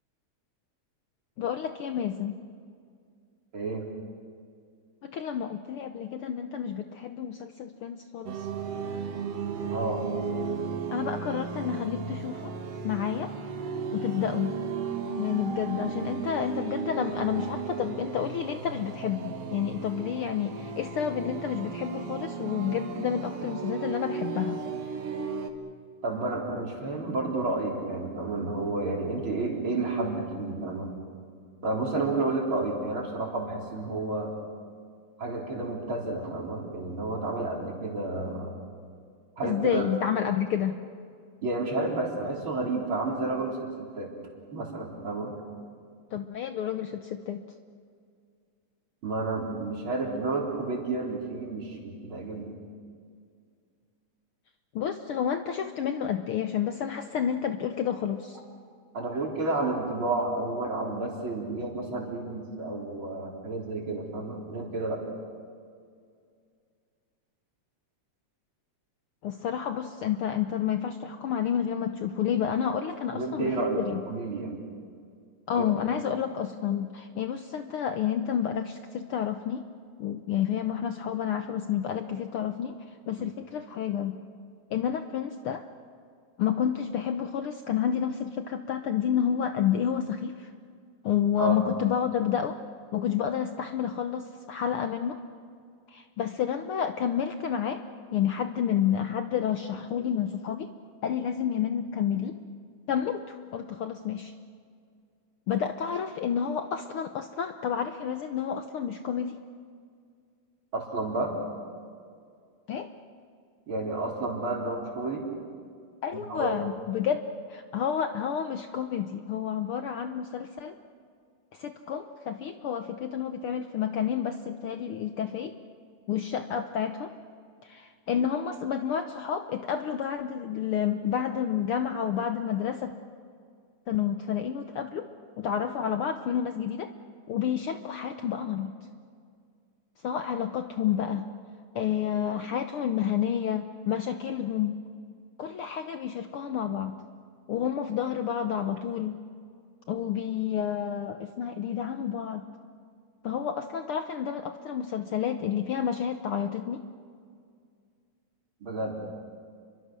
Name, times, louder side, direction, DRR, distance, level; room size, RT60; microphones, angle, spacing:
voice 1, 1.4-2.4 5.0-8.5 10.9-12.5 12.8-13.3 13.9-14.5 15.2-24.6 39.4-40.8 46.1-47.4 54.7-58.4 69.2-74.0 75.5-79.7 80.0-84.2 84.7-85.6 86.4-90.5 91.0-92.6 92.9-95.2 95.9-97.8 98.1-100.7 101.0-102.4 102.9-104.3 105.5-109.4 112.7-112.9 116.0-117.2 117.5-120.7 121.5-125.5 126.1-127.1 127.6-132.9 133.9-135.1 135.4-136.9 137.3-138.7 140.0-141.2 141.7-144.8 145.4-146.9 147.5-149.2 149.9-152.4 153.2-156.8, left 9 dB, 75° left, 7 dB, 1.3 m, -30 dB
voice 2, 3.5-3.8 9.7-10.0 26.0-30.9 31.6-34.3 35.2-38.5 39.4-39.9 41.4-43.7 43.9-44.1 44.5-45.3 49.0-52.5 58.9-65.0 73.1-73.8 74.1-74.6 75.6-75.7 91.4-91.6 110.7-111.4 113.7-115.3 116.1-116.6 158.6-159.0, right 2 dB, 40° right, -1 dB, 4.4 m, -31 dB
sound 1, 8.2-25.5, right 5 dB, 60° right, 2.4 m, -35 dB
30.0 x 23.0 x 6.2 m, 2.2 s
omnidirectional pair, 3.4 m